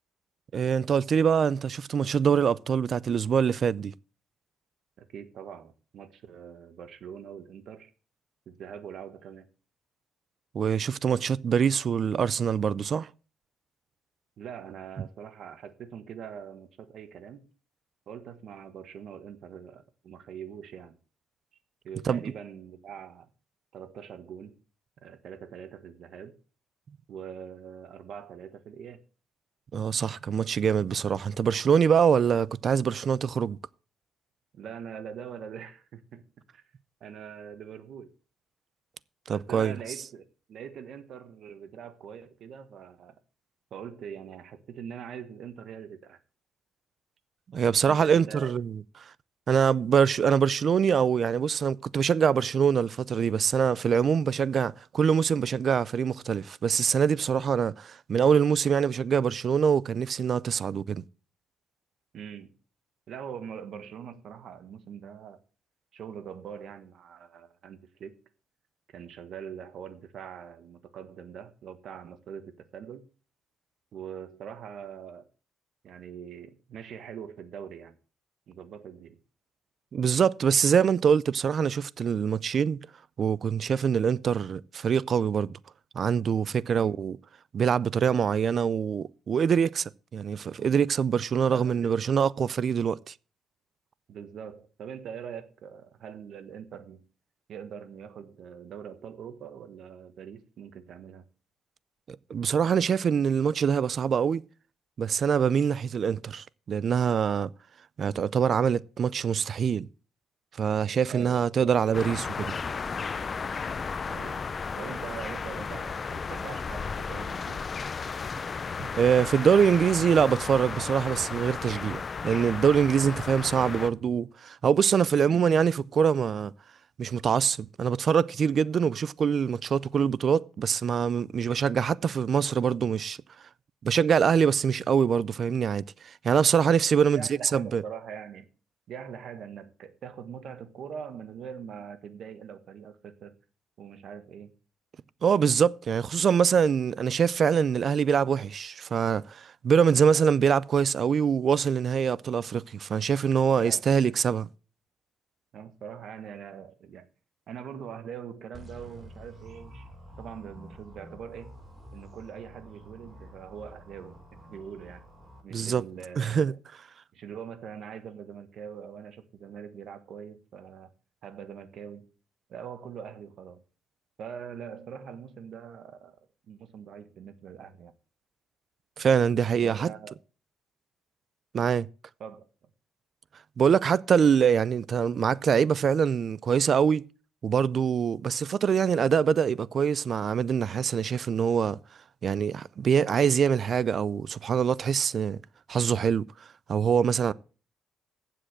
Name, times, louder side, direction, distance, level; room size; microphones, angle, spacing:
voice 1, 0.5-3.9 10.5-13.1 22.1-22.2 29.7-33.6 39.3-39.8 47.5-48.8 49.5-61.0 79.9-82.8 83.2-85.6 85.9-87.2 87.5-93.1 102.3-104.4 105.0-107.5 108.0-109.9 110.6-112.5 118.8-126.5 127.0-133.2 133.8-137.8 145.2-154.5 165.5-165.8 166.2-166.5 179.0-179.9 181.5-181.9 183.6-187.0 187.4-191.8 192.2-195.4 195.7-196.2 196.7-197.3, right 7 dB, 55° right, 0.5 m, -24 dB
voice 2, 5.0-7.9 8.5-9.5 14.4-17.4 18.1-21.0 21.8-23.3 23.7-24.5 25.0-26.3 27.1-29.0 34.5-36.2 36.5-36.6 37.0-38.1 39.3-43.1 43.7-46.2 47.9-48.6 62.1-62.5 63.1-65.4 65.9-68.1 68.9-73.0 73.9-75.3 75.8-78.0 78.5-79.2 86.7-87.0 91.5-91.9 94.1-97.0 97.5-101.2 111.1-111.7 114.1-114.5 114.8-117.7 125.3-125.5 137.1-138.4 138.9-143.3 143.8-144.5 153.6-154.2 155.5-157.1 157.5-159.9 160.2-161.6 161.9-165.0 165.4-166.4 167.1-170.9 171.2-172.1 172.5-173.6 174.2-176.2 176.5-177.9 179.6-180.1 182.2-182.4, right 8 dB, 70° right, 1.4 m, -43 dB
sound 1, 111.9-123.9, left 5 dB, 40° left, 0.7 m, -34 dB
sound 2, 158.5-165.4, equal, 25° right, 5.6 m, -49 dB
8.6 x 7.6 x 7.7 m
cardioid pair, 90°, 0 cm